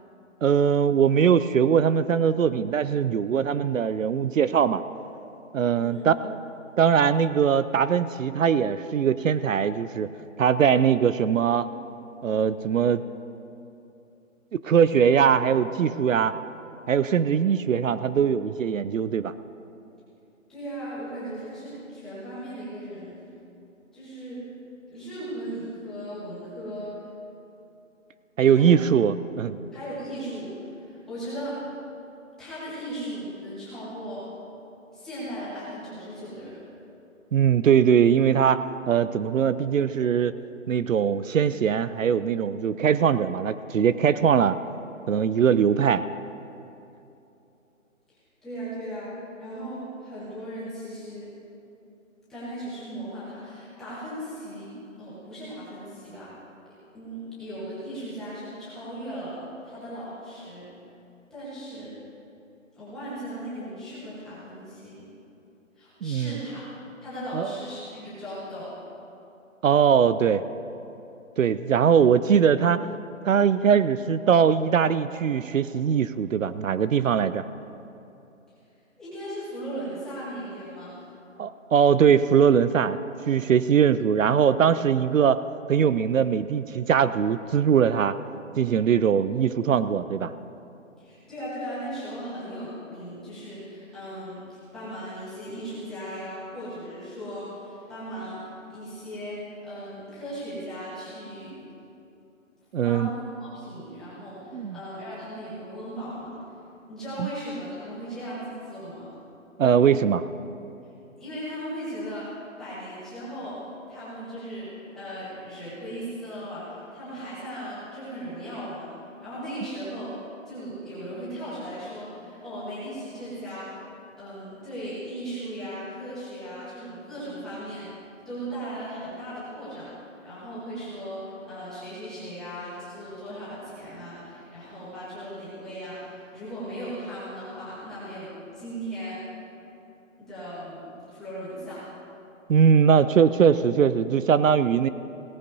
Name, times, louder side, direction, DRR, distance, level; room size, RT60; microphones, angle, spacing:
voice 1, 0.4-4.8 5.5-6.4 6.8-10.1 10.4-11.7 12.2-13.1 14.5-16.3 16.9-19.3 28.4-29.6 37.3-40.4 40.7-44.6 45.1-46.0 66.0-66.4 67.3-67.6 69.6-70.4 71.4-72.9 73.2-77.4 81.4-83.0 83.3-85.4 85.7-88.2 88.6-90.3 102.7-103.1 104.5-104.8 107.2-107.3 109.6-110.2 142.5-144.9, right 7 dB, 70° right, 14 dB, 0.5 m, -21 dB
voice 2, 20.5-23.1 23.9-24.4 24.9-26.9 28.4-28.9 29.7-31.6 32.4-34.3 34.9-36.6 48.1-48.2 48.4-51.3 52.3-54.7 55.0-56.3 56.7-60.7 61.3-61.9 62.7-65.1 65.8-66.7 67.0-68.7 79.0-81.0 91.0-101.5 102.8-106.3 106.9-109.1 111.2-112.3 112.6-113.6 113.9-118.9 119.2-120.1 120.4-123.7 124.2-129.9 130.2-139.3 140.2-141.9, right 1 dB, ahead, -14 dB, 1.2 m, -37 dB
17.5 x 14.5 x 2.7 m, 2.8 s
hypercardioid pair, 170°, 40 cm